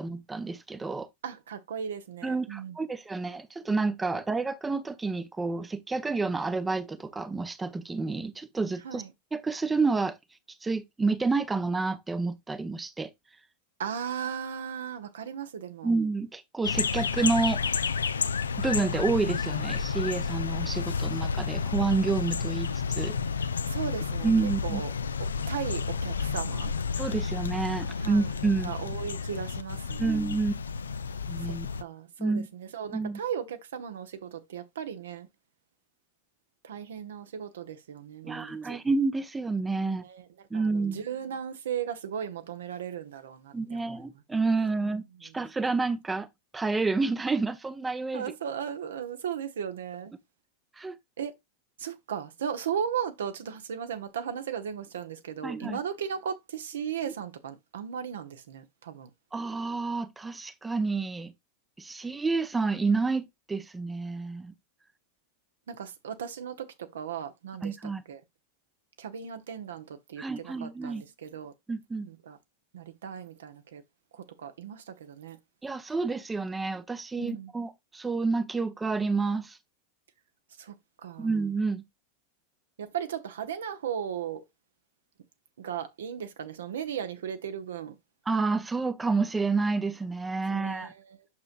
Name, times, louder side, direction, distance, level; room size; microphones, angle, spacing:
voice 1, 0.0-1.1 2.2-9.0 9.3-10.2 10.6-13.1 15.8-17.9 18.6-23.1 24.2-24.8 27.0-28.7 30.0-30.5 31.3-31.7 32.2-32.5 32.9-33.2 38.2-40.0 40.5-41.0 43.5-46.3 46.5-48.3 50.8-50.9 55.4-55.8 57.0-57.1 59.3-61.3 61.8-64.5 67.6-68.0 70.2-71.0 71.7-72.1 75.6-79.6 81.2-81.8 88.3-90.9, right 3 dB, 10° right, 0.7 m, -29 dB
voice 2, 1.2-2.8 8.8-9.1 13.8-15.9 23.6-24.3 24.6-24.9 25.5-26.7 28.0-28.2 28.6-30.2 31.5-35.3 36.6-38.8 39.8-40.3 40.5-44.0 44.8-44.9 45.2-45.3 48.1-50.1 51.2-51.3 51.8-59.1 65.7-68.2 69.0-71.5 72.0-72.4 72.7-73.8 74.1-75.4 77.2-77.5 80.6-80.7 81.0-81.3 82.8-84.4 85.6-88.0 90.5-91.2, right 8 dB, 65° right, 1.0 m, -36 dB
sound 1, 16.6-31.8, left 5 dB, 70° left, 0.5 m, -31 dB
8.6 x 6.5 x 2.5 m
figure-of-eight pair, 90°, 0 cm